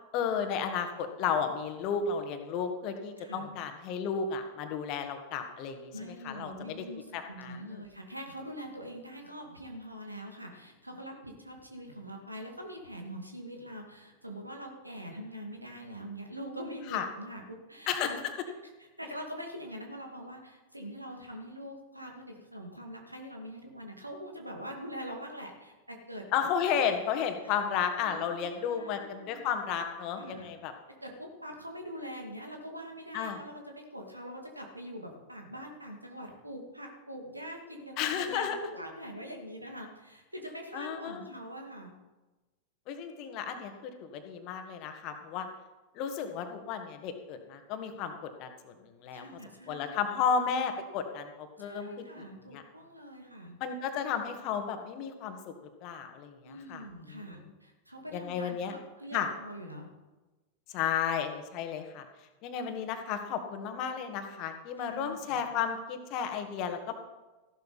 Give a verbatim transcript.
เออ ในอนาคตเราอะมีลูก เราเลี้ยงลูกเพื่อที่จะต้องการให้ลูกอะมาดูแลเรากลับ อะไรอย่างงี้ ใชไ่มคะ เราจะไมไม่่ได้คิดแบบนได้คิดแบบนั้ั้น นเลยค่ะ แค่เขาดูแลตัวเองได้ก็เพียงพอแล้วค่ะ เขาก็รับผิดชอบชีวิตของเราไป แล้วก็มีแผนของชีวิตเรา สมมุติว่าเราแก่ทำงานไม่ได้แล้ว อย่างเงี้ย ลูกก็ไม่คเห่ีะ ยงค่ะ คุณ แต่ว่า แต่เราก็ไม่ได้คิดอย่างนั้นนะ เพราะเรามองว่าสิ่งที่เราทำให้ลูก ความสนิทสนม ความรักใคร่ที่เรามีให้ทุกวันน่ะ เขาก็คงจะแบบว่าดูแลเราบ้างแหละ แต่เกิด อ้าว เขาเห็น เขาเห็นความรักอะ เราเลี้ยงดูมากันด้วยความรักเนาะ ยังไงแบบ แต่เกิดปุ๊บปั๊บเขาไม่ดูแล อย่างเงี้ย เราก็ว่าไม่ได้ อา เพราะเราจะไม่โกรธเขา เราก็จะกลับไปอยู่แบบต่างบ้านต่างจังหวัด ปลูกผักปลูกหญ้ากินกัน วางแผนไว้อย่างงี้นะคะ คือจะไม่คาดหวังเขเออ าอะค่ะ อุ๊ย จริง ๆ แล้วอันเนี้ยคือถือว่าดีมากเลยนะคะ เพราะว่ารู้สึกว่าทุกวันเนี้ยเด็กเกิดมาก็มีความกดดันส่วนหนึ่งแล้วพอสมคว่ร แล้วถ้าพ่อแม่ไปกดดันเขาเพิ่ใช่คมขึ้นอ่ะ ีก อย่างถเูงี้ย กต้องเลยค่ะ มันก็จะทำให้เขาแบบไม่มีความสุขหรือเปล่า อะไรอย่างเงี้ยค่ะ อืม อืค่ะ ม เขาไปทยังไงำงวาันเนเีข้าย ก็เรีคย่กะ เราอยู่แล้ว ใช่ อันนี้ใช่เลยค่ะ ยังไงวันนี้นะคะ ขอบคุณมาก ๆ เลยนะคะที่มาร่วมแชร์ความคิด แชร์ไอเดีย แล้วก็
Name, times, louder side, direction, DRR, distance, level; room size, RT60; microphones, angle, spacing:
voice 1, 0.1-5.9 6.2-6.8 7.1-7.8 16.9-17.0 17.9-18.3 26.3-30.7 33.1-33.4 38.0-38.6 40.7-41.2 42.9-45.5 46.0-49.3 49.7-52.1 52.5-52.6 53.6-56.8 57.1-57.2 58.1-58.7 59.1-59.3 60.7-62.1 62.4-67.0, left 7 dB, 40° left, 6 dB, 1.8 m, -33 dB
voice 2, 3.2-3.5 5.9-18.2 18.8-26.3 26.7-26.8 27.4-27.5 28.0-29.5 30.1-30.5 30.9-41.9 49.1-50.2 51.6-53.6 56.4-59.9 64.8-65.4, equal, 85° right, 2 dB, 2.3 m, -44 dB
15.0 x 12.0 x 4.2 m, 1.1 s
figure-of-eight pair, 90°, 0 cm